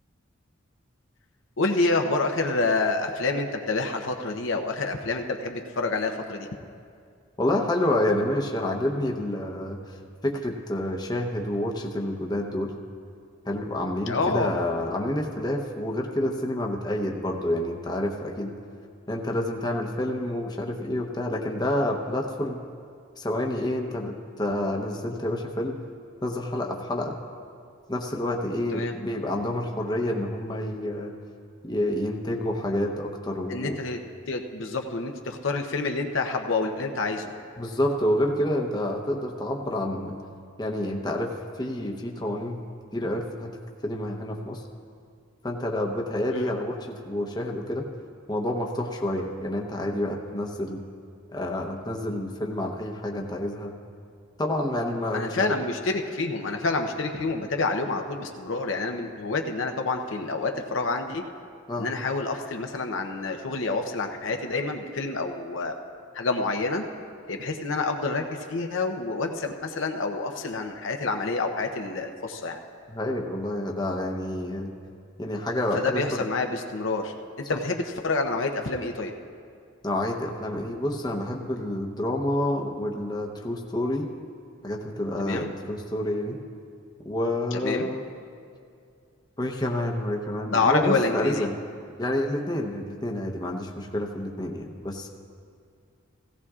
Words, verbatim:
قُل لي إيه أخبار آخر أفلام أنت متابعها الفترة دي، أو آخر أفلام أنت بتحب تتفرّج عليها الفترة دي؟ والله حلوة يعني ماشي عاجبني ال- فكرة شاهد وواتشت الجداد دول. حلو عاملين كده، آه. عاملين اختلاف، وغير كده السينما بتأيد برضو، يعني انت عارف اكيد انت لازم تعمل فيلم ومش عارف ايه وبتاع، لكن ده بلاتفورم ثواني ايه انت بت نزلت يا باشا فيلم، نزل حلقة في حلقة في نفس الوقت، ايه تمام. بيبقى عندهم الحرية ان هم ي... ي- ينتجوا حاجات اكتر إن أنت و... ت ت بالضبط، وإن أنت تختار الفيلم اللي أنت حابّه أو اللي أنت عايزه. بالظبط. وغير كده انت هتقدر تعبر عن، يعني انت عارف في في قوانين كتير قوي في حتة السينما هنا في مصر. فانت لو بتهيالي إمم. على واتشت وشاهد وكده الموضوع مفتوح شوية، يعني انت عادي بقى تنزل آه تنزل فيلم عن اي حاجة انت عايزها. طبعا يعني ما أنا مش فعلًا هقول. مشترك فيهم، أنا فعلًا مشترك فيهم وباتابع عليهم على طول باستمرار، يعني أنا من هواة إن أنا طبعًا في الأوقات الفراغ عندي، إن اه. أنا أحاول أفصل مثلًا عن شغلي أو أفصل عن حياتي دايمًا بفيلم أو حاجة معيّنة، آآ بحيث إن أنا أفضل أركّز فيها و وأنسى مثلًا أو أفصل عن حياتي العملية أو حياتي ال الخاصة يعني. هايل والله، ده يعني يعني حاجة فده حاجة بيحصل كويسة. معايا باستمرار. أنت صح. بتحب تتفرّج على نوعية أفلام إيه طيب؟ نوعية الأفلام إيه؟ بص أنا بحب الدراما والترو ستوري، حاجات تمام. بتبقى ترو ستوري يعني. و تمام. وإيه كمان وإيه كمان، ده هو عربي والّا بس إنجليزي؟ تقريبا يعني الاتنين الاتنين عادي، ما عنديش مشكلة في الاتنين يعني، بس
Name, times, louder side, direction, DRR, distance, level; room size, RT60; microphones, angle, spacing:
voice 1, 1.6-6.5 14.1-14.5 28.7-29.0 33.5-34.0 34.3-37.3 46.3-46.5 55.1-61.2 61.8-65.7 66.1-66.8 67.3-68.2 68.5-72.6 75.7-79.1 85.2-85.5 87.5-87.9 90.5-91.5, left 3 dB, 70° left, 4 dB, 0.8 m, -28 dB
voice 2, 7.4-10.0 10.2-12.7 13.5-18.5 19.1-22.6 23.2-25.8 26.2-27.2 27.9-31.1 31.6-33.8 37.6-40.1 40.6-42.6 42.9-43.5 43.8-44.6 45.4-47.9 48.3-50.8 51.3-53.7 54.4-55.6 61.7-61.9 72.9-74.7 75.2-76.3 77.5-77.6 79.8-84.1 84.6-86.4 87.0-88.0 89.4-91.5 92.0-95.1, left 1 dB, 20° left, 1 dB, 0.8 m, -28 dB
17.0 x 16.5 x 2.4 m, 2.4 s
head